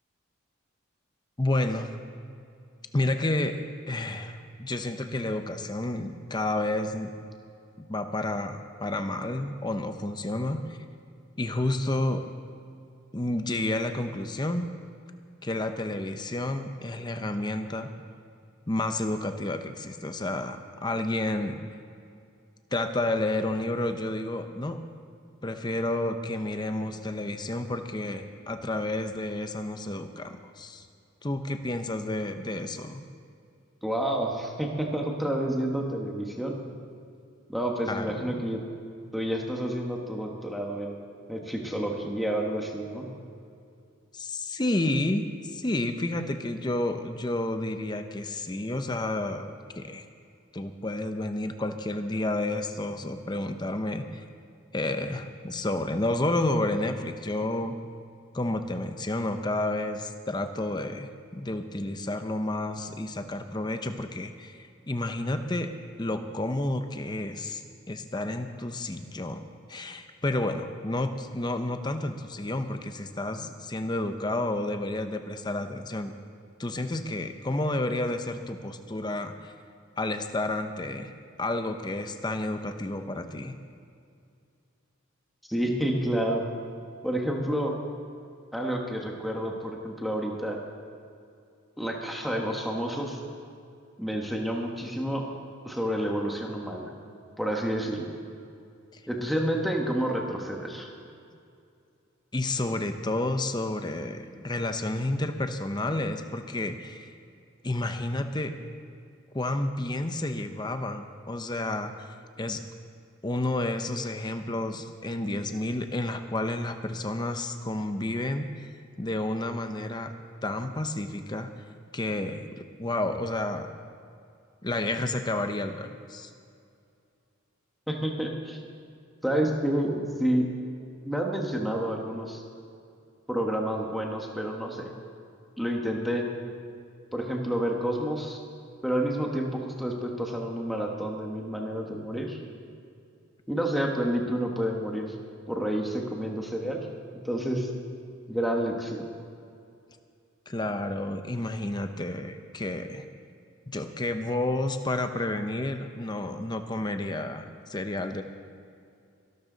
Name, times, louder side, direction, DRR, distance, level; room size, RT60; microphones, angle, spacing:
voice 1, 1.4-2.0 2.9-3.6 3.9-7.1 7.8-10.8 11.4-12.3 13.1-14.7 15.4-17.9 18.7-21.6 22.7-24.8 25.4-30.9 31.2-33.0 37.9-38.3 44.1-50.0 50.5-54.2 54.7-57.7 58.3-65.7 66.0-67.6 67.9-69.4 69.7-76.1 76.6-79.5 80.0-81.1 81.4-83.5 102.3-107.1 107.6-108.5 109.3-112.1 112.4-112.6 113.2-118.7 119.0-120.1 120.4-121.5 121.9-123.7 124.6-126.3 150.5-153.0 153.7-158.2, left 2 dB, 20° left, 8 dB, 0.7 m, -30 dB
voice 2, 33.8-36.6 37.5-38.6 39.1-41.0 41.3-43.1 85.5-86.5 87.0-87.8 88.5-90.6 91.8-93.2 94.0-95.3 95.6-96.9 97.4-98.1 99.1-100.9 127.9-128.6 129.2-130.5 131.0-132.4 133.3-134.9 135.6-136.3 137.1-138.4 138.8-142.4 143.5-145.1 145.5-146.9 147.1-147.7 148.3-149.1, right 1 dB, ahead, -1 dB, 1.4 m, -29 dB
23.0 x 12.5 x 4.0 m, 2.4 s
head